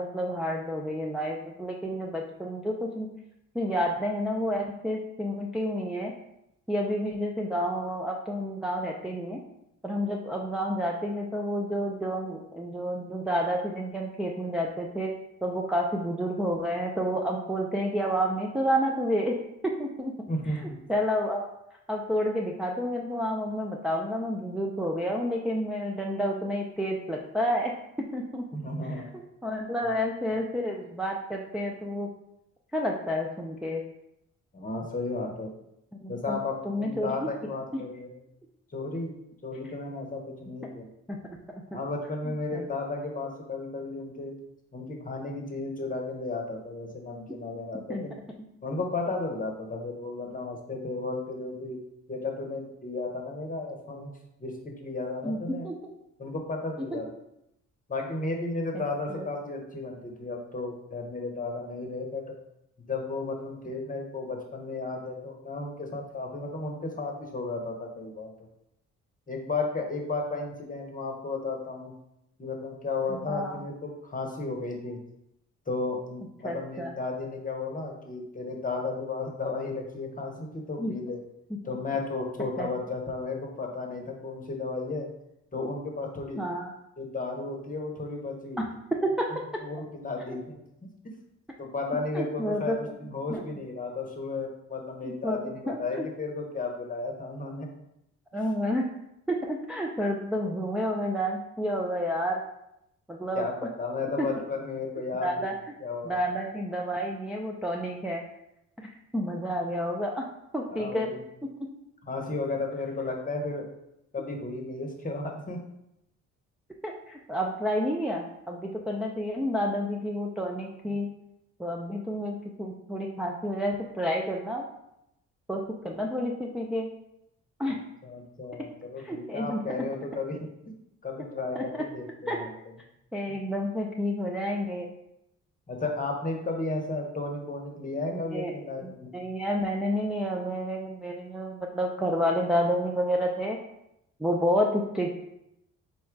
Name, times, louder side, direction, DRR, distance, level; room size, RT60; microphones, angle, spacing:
voice 1, 0.0-3.1 3.5-6.1 6.7-9.4 9.8-15.1 15.4-19.3 19.8-20.1 20.6-21.5 21.9-27.7 28.1-28.4 29.4-32.1 32.7-33.8 36.0-36.4 36.6-37.1 37.7-37.8 41.1-41.2 41.7-41.8 42.5-42.7 47.9-48.0 48.4-48.5 55.2-55.4 55.6-55.7 56.8-57.0 58.7-59.2 73.1-73.6 76.4-77.0 80.8-80.9 82.6-82.7 86.4-86.7 88.6-88.7 89.0-89.3 90.3-90.4 92.1-92.7 93.3-93.4 95.0-95.4 95.7-96.1 98.3-98.9 99.3-102.4 103.1-103.5 104.2-104.3 105.2-105.5 106.0-108.2 108.8-110.2 110.5-111.1 116.8-121.1 121.6-124.7 125.5-126.9 127.6-127.8 129.0-129.6 131.5-131.8 132.3-132.4 133.1-134.9 138.1-138.5 138.8-143.6 144.2-145.2, equal, 5° right, -2 dB, 0.4 m, -30 dB
voice 2, 20.3-20.8 28.5-29.1 30.3-30.4 34.5-35.5 36.1-38.2 38.7-39.1 39.4-40.9 41.7-44.3 44.7-48.1 48.6-51.8 52.1-54.1 54.4-55.7 56.2-57.1 57.9-62.4 62.9-68.3 69.3-71.9 72.4-75.0 75.7-81.2 81.6-85.1 85.5-86.4 87.0-88.6 89.6-90.9 91.6-97.7 103.3-105.3 105.8-106.2 110.7-111.2 112.0-113.7 114.1-115.6 128.0-130.4 131.0-132.5 135.7-139.1, left 3 dB, 25° left, 2 dB, 0.9 m, -34 dB
4.3 x 2.3 x 4.5 m, 0.82 s
cardioid pair, 90°, 30 cm